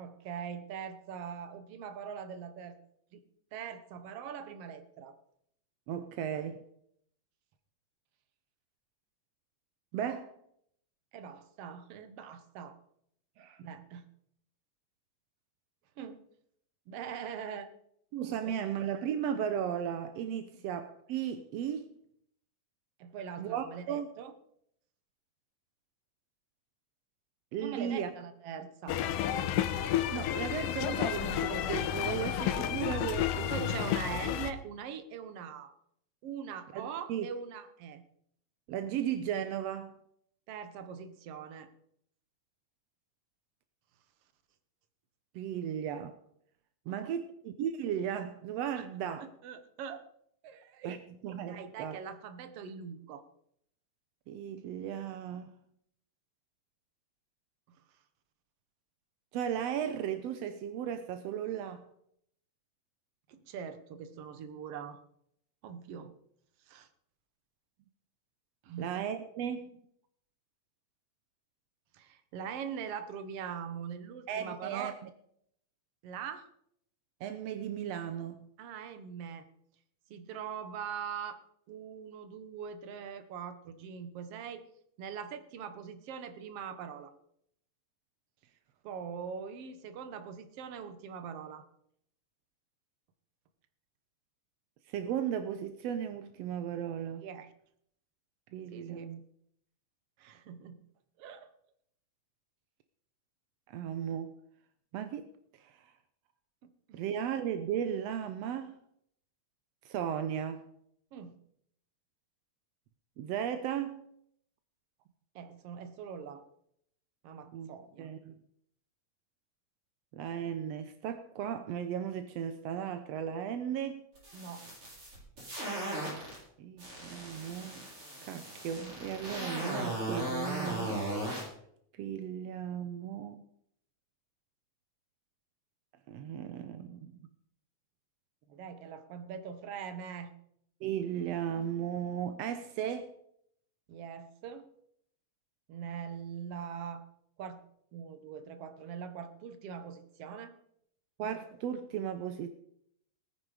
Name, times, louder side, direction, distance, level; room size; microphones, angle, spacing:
voice 1, 0.0-2.8 3.1-3.2 3.5-5.2 11.1-12.8 13.6-14.0 16.0-16.2 16.9-17.7 18.4-18.5 20.5-20.6 23.0-24.3 27.6-29.1 33.5-35.7 36.2-38.0 40.5-41.7 46.9-47.1 48.7-48.8 49.2-50.1 50.4-51.0 51.5-53.2 57.7-57.8 63.3-65.0 65.6-66.1 66.7-66.9 68.6-68.9 71.9-75.0 76.0-76.5 78.6-79.5 80.1-81.4 81.7-84.6 85.0-87.1 88.8-91.7 97.2-97.5 98.7-99.1 100.2-100.8 101.2-101.5 106.9-107.0 111.1-111.4 115.3-116.4 117.2-118.1 124.3-124.7 138.5-140.3 143.9-144.7 145.7-147.1 147.4-147.6 147.9-150.5, right 7 dB, 60° right, 1.7 m, -42 dB
voice 2, 5.9-6.6 9.9-10.3 13.4-13.6 18.1-21.9 23.4-24.1 27.5-28.1 30.1-33.8 36.7-37.3 38.7-40.0 45.3-46.2 46.9-49.2 50.8-52.0 54.3-55.5 59.3-61.9 68.8-69.7 74.3-74.9 77.2-78.4 94.9-97.3 98.5-99.2 103.7-104.4 104.9-105.3 105.6-105.9 106.9-108.8 109.8-110.7 113.2-114.1 117.5-117.7 118.0-118.4 120.1-124.0 126.6-127.9 128.2-131.2 131.9-133.4 136.1-137.2 140.8-143.1 151.2-152.5, right 9 dB, 75° right, 1.5 m, -36 dB
sound 1, 28.9-34.5, left 10 dB, 85° left, 2.4 m, -31 dB
sound 2, 124.2-126.4 126.8-131.4, right 1 dB, 40° right, 8.3 m, -37 dB
19.5 x 9.5 x 4.9 m
omnidirectional pair, 3.8 m